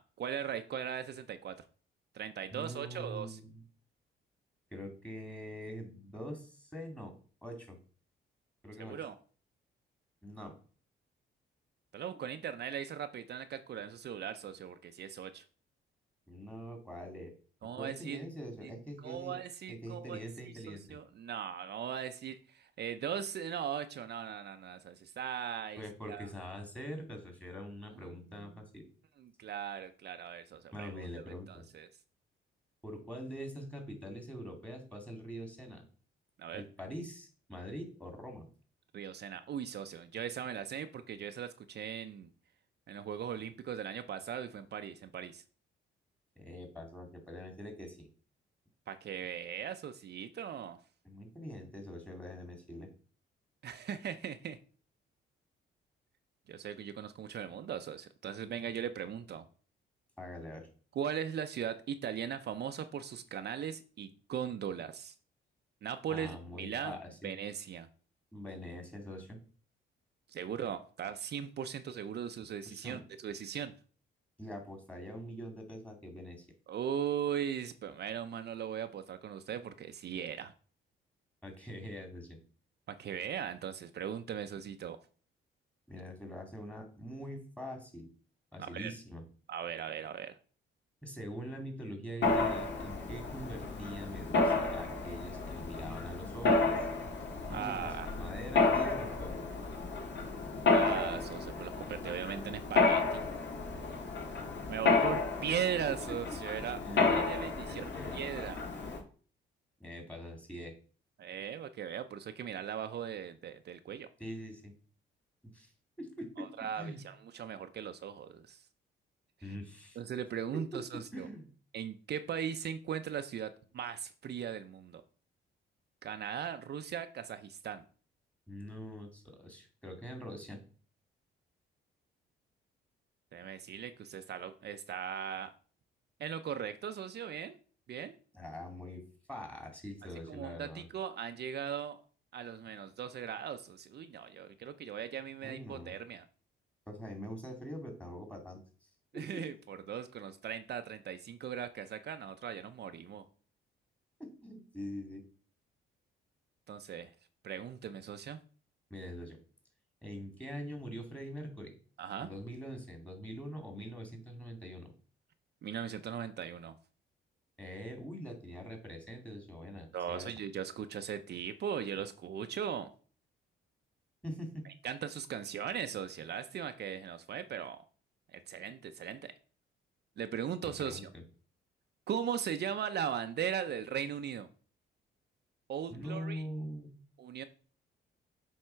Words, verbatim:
¿Cuál es la raíz cuadrada de sesenta y cuatro? ¿Treinta y dos, ocho o doce? Mm, creo que doce no, ocho. Creo que es ¿Seguro? ocho. No. Te lo buscó en internet y la hizo rapidito en la calculadora en su celular, socio, porque sí es ocho. No, ¿cuál es? ¿Cómo va a decir? Coincidencia, o sea, es eh, que, ¿Cómo va a que, es decir? que es ¿Cómo va a inteligente, es decir, inteligente. socio? No, ¿cómo va a decir? Eh, doce, no, ocho, no, no, no, no, socio, está ahí, Pues porque está. estaba cerca, o sea, si era una pregunta fácil. Mm, Claro, claro, a ver, socio, Bueno, me le pregúntame pregunto. entonces. ¿Por cuál de estas capitales europeas pasa el río Sena? A ¿El ver, París, Madrid o Roma? Río Sena. Uy, socio, yo esa me la sé porque yo esa la escuché en, en los Juegos Olímpicos del año pasado y fue en París, en París. Eh, pasó, que para decirle que sí. Para que veas, socito. Es muy inteligente, socio, déjeme decirle. Yo sé que yo conozco mucho del mundo, socio. Entonces, venga, yo le pregunto. Hágale a ver. ¿Cuál es la ciudad italiana famosa por sus canales y góndolas? Ah, Nápoles, muy Milán, fácil. Venecia. Venecia, socio. ¿Seguro? ¿Está cien por ciento seguro de su decisión? De su decisión. Y apostaría un millón de pesos a que es Venecia. Uy, primero, mano, lo voy a apostar con usted porque sí era. ¿A qué vea, socio? Para que vea, entonces, pregúnteme, socito. Mira, se lo hace una muy fácil, A ver, facilísima. a ver, a ver, a ver. Según la mitología griega, ¿en qué convertía Medusa a aquellos que le miraban a los ojos? Múltiples, Ah, madera, tierra o fuego. ah, socio, pues los convertí obviamente en espagueti. Me voy por piedra, socio. Era P de bendición, piedra. Eh, pasa así es. Eh, para que vea, por eso hay que mirarla abajo de- de- del cuello. Sí, sí, sí. Otra visión mucho mejor que los ojos. Mm. Entonces le pregunto, socio, ¿en qué país se encuentra la ciudad más fría del mundo? Canadá, Rusia, Kazajistán. No, socio. Creo que en Rusia. Déjeme decirle que usted está, lo- está en lo correcto, socio. Bien, bien. Ah, muy fácil, Así socio, como la un verdad. datico, han llegado a los menos doce grados, socio. Uy, no, yo creo que yo voy allá a mí me da Uy, no. hipotermia. Pues a mí me gusta el frío, pero tampoco para tanto. Por dos, con los treinta a treinta y cinco grados que sacan, nosotros ya nos morimos. Sí, sí, sí. Entonces, pregúnteme, socio. Mire, socio. ¿En qué año murió Freddie Mercury? ¿En Ajá. dos mil once, dos mil uno o mil novecientos noventa y uno? mil novecientos noventa y uno. Eh, uy, la tenía represente, socio. Buena, sí No, soy yo, era. yo escucho a ese tipo, yo lo escucho. Me encantan sus canciones, socio. Lástima que se nos fue, pero excelente, excelente. Le pregunto, Le socio, pregunté. ¿cómo se llama la bandera del Reino Unido? Old Glory, No. Unión.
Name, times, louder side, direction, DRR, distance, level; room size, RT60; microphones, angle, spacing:
voice 1, 0.0-1.7 2.1-3.4 8.8-9.1 11.9-15.4 17.6-18.2 18.6-18.7 19.0-20.2 20.5-25.8 26.1-26.3 28.4-28.5 29.2-31.1 31.5-31.9 36.4-36.6 38.9-42.3 42.9-45.4 48.9-50.8 53.6-54.6 56.5-59.4 61.0-65.1 65.8-67.0 67.2-67.9 70.3-73.7 76.7-80.5 82.9-85.0 88.6-88.9 89.5-90.4 97.5-98.1 100.7-103.3 104.7-106.8 107.1-108.6 111.2-114.1 116.4-118.6 119.4-119.6 120.0-121.3 121.7-125.0 126.0-127.8 133.3-135.5 136.2-137.6 137.9-138.2 140.3-142.0 142.3-146.3 149.1-153.2 156.7-157.1 157.4-158.4 162.0-162.3 165.6-166.7 169.9-172.9 174.6-177.8 178.3-179.3 180.2-181.0 182.1-184.5 185.7-186.4 187.2-187.4, right 8 dB, 55° right, 9 dB, 0.6 m, -39 dB
voice 2, 2.5-3.6 4.7-7.1 7.4-7.8 8.6-9.0 10.2-10.5 16.3-17.3 17.8-19.4 19.7-21.0 25.8-28.9 30.7-31.7 32.8-35.8 36.5-38.4 46.4-48.1 51.0-52.9 60.2-60.7 66.1-67.3 68.3-69.4 72.7-73.0 74.4-76.5 81.4-82.4 85.9-88.1 88.5-89.2 91.0-96.9 97.5-99.4 106.1-106.4 106.8-108.2 109.8-110.7 114.2-114.7 115.5-115.7 116.0-117.0 119.4-120.0 120.5-120.8 121.1-121.5 128.5-130.6 138.3-139.0 139.3-140.8 145.4-146.0 146.9-149.4 154.2-155.2 158.9-159.4 160.0-161.7 162.2-164.9 167.6-170.3 174.2-174.7 180.8-181.2 185.9-187.0, equal, 5° left, 3 dB, 2.3 m, -44 dB
Mechanisms, 92.2-109.0, left 3 dB, 65° left, 1.9 m, -32 dB
7.7 x 3.6 x 5.6 m, 0.41 s
cardioid pair, 90°, 20 cm